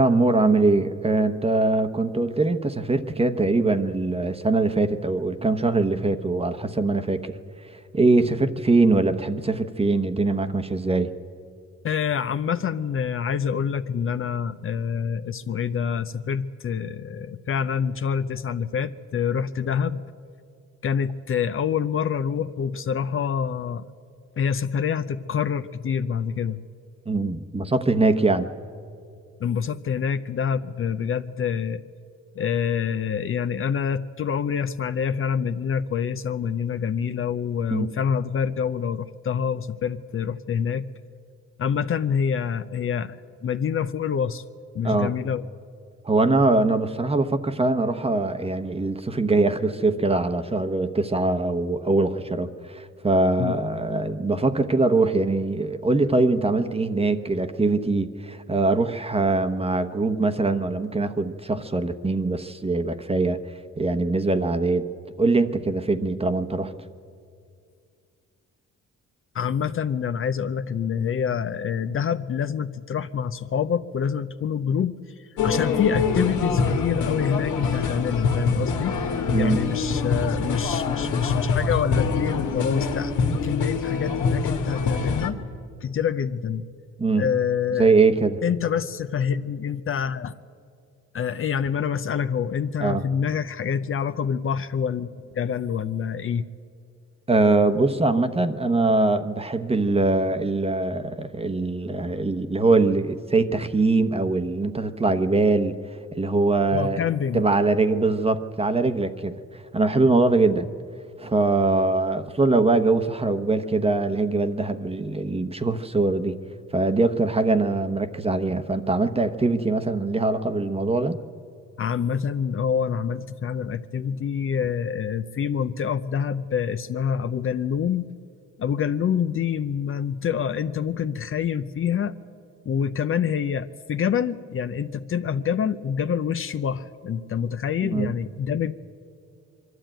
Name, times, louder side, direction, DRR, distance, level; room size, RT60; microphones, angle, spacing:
voice 1, 0.0-7.3 7.7-11.1 27.1-28.5 37.7-37.9 44.8-45.1 46.0-63.4 63.8-64.8 65.2-66.7 79.3-79.6 87.0-87.2 87.8-88.4 92.8-93.0 97.3-105.8 106.1-107.0 107.3-109.3 109.7-110.7 111.2-116.4 116.7-121.2 137.8-138.1, right 3 dB, 20° right, 9 dB, 1.0 m, -22 dB
voice 2, 11.8-20.1 20.8-23.8 24.4-26.6 29.4-31.8 32.3-40.9 41.6-43.2 43.4-44.4 44.7-45.4 53.4-53.6 69.3-79.0 79.3-85.4 85.8-86.7 87.1-87.9 88.4-90.3 91.1-96.5 106.7-107.4 121.8-128.1 128.6-132.1 132.7-138.7, left 7 dB, 45° left, 11 dB, 0.6 m, -26 dB
sound 1, 75.4-85.3, left 4 dB, 75° left, 2.0 m, -25 dB
23.0 x 12.5 x 9.0 m, 2.3 s
cardioid pair, 90°, 30 cm